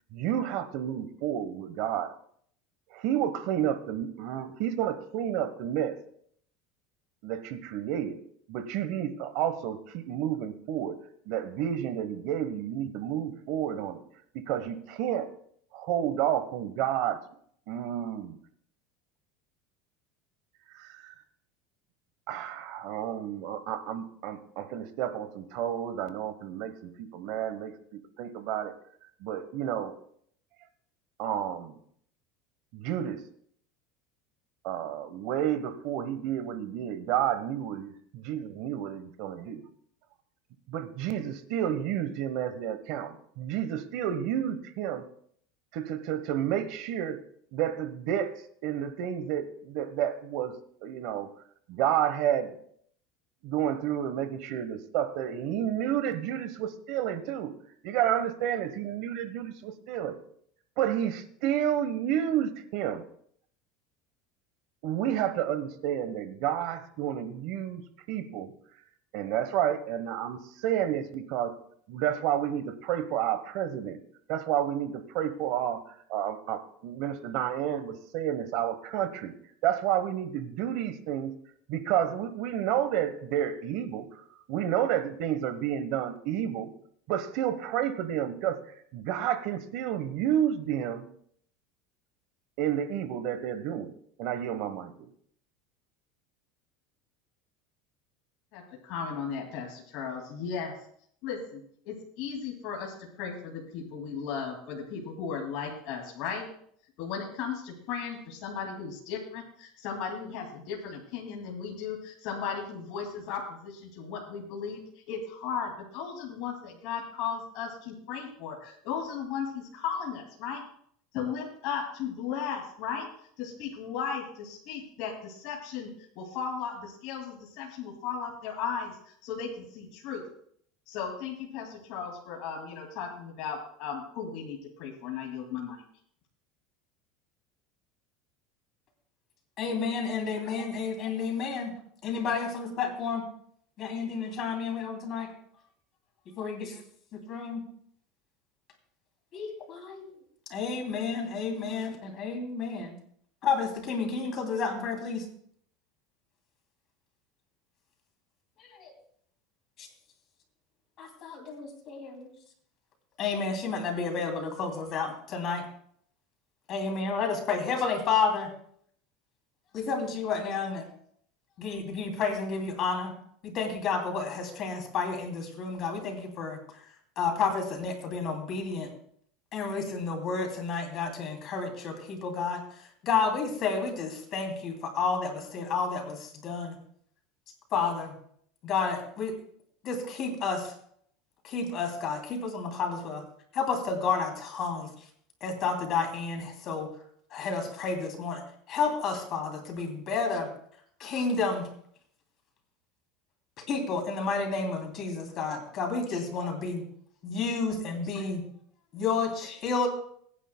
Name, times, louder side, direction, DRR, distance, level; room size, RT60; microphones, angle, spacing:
voice 1, 0.1-2.1 2.9-6.0 7.2-8.2 8.5-14.0 14.3-15.3 15.7-17.2 17.7-18.4 20.7-21.1 22.3-28.7 29.2-29.9 31.2-31.7 32.7-33.2 34.6-39.6 40.7-45.0 45.7-47.2 47.5-48.4 48.6-51.3 51.7-52.6 53.4-57.5 57.8-60.2 60.8-63.0 64.8-68.5 69.1-71.6 71.9-74.0 74.3-79.3 79.6-81.3 81.7-84.2 84.5-86.7 87.1-88.6 88.9-91.0 92.6-95.1, right 10 dB, 60° right, 12 dB, 1.0 m, -30 dB
voice 2, 98.5-100.7 101.2-106.5 107.0-114.8 115.1-120.6 121.1-123.1 123.4-125.9 126.2-130.2 130.9-135.8, left 6 dB, 60° left, -1 dB, 2.3 m, -36 dB
voice 3, 139.6-141.7 142.0-143.2 143.8-145.3 146.4-146.8 147.1-147.6 149.3-150.2 150.5-153.0 153.4-155.2 158.6-158.9 159.8-159.9 161.0-162.3 163.2-165.7 166.7-168.5 169.7-170.8 171.6-173.1 173.4-176.6 177.2-178.9 179.5-186.8 187.7-188.1 188.6-189.3 189.8-190.7 191.4-193.2 193.5-194.9 195.4-196.9 197.3-198.4 198.7-200.5 201.0-201.7 203.6-206.8 207.2-208.4 208.9-209.9, left 5 dB, 45° left, 3 dB, 2.8 m, -31 dB
22.5 x 9.9 x 2.2 m, 0.64 s
supercardioid pair, 140°, 0 cm